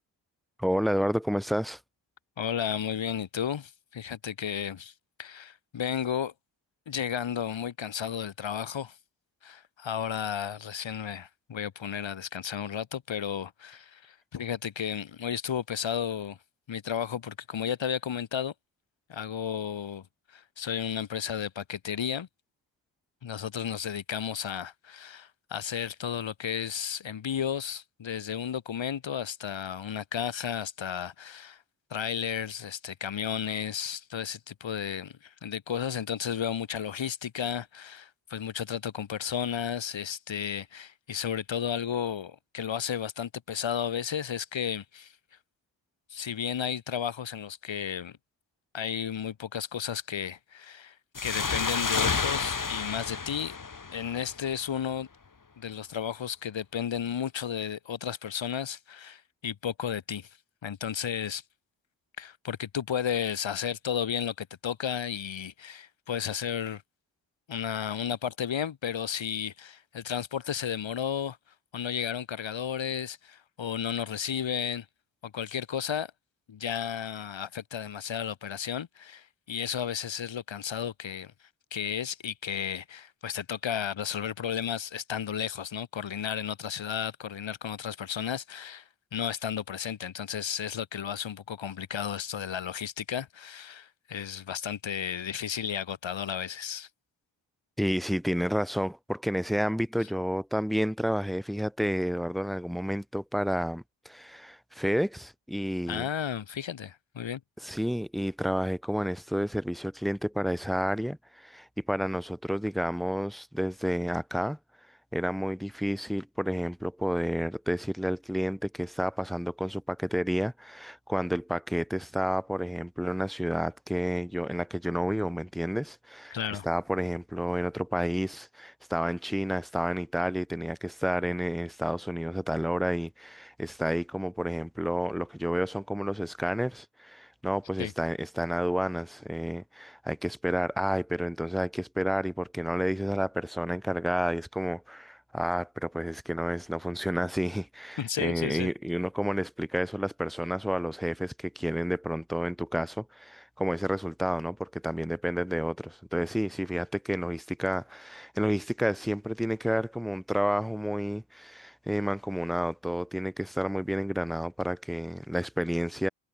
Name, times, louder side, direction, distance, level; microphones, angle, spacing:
voice 1, 0.6-1.8 97.8-106.1 107.6-114.6 115.1-166.1, equal, ahead, 2.2 m, -30 dB
voice 2, 2.4-4.9 5.2-6.3 6.9-9.0 9.4-16.4 16.7-18.5 19.1-20.1 20.3-22.3 23.2-31.6 31.9-45.1 46.1-48.2 48.7-50.9 51.2-53.6 53.9-55.1 55.6-60.3 60.6-61.4 62.2-66.8 67.5-71.4 71.7-74.9 75.2-76.1 76.5-81.3 81.7-96.9 105.9-107.4 126.3-126.7 137.8-137.9 148.0-148.7, left 8 dB, 70° left, 4.4 m, -33 dB
sound 1, 51.2-54.5, left 5 dB, 40° left, 4.3 m, -30 dB
cardioid pair, 55°, 47 cm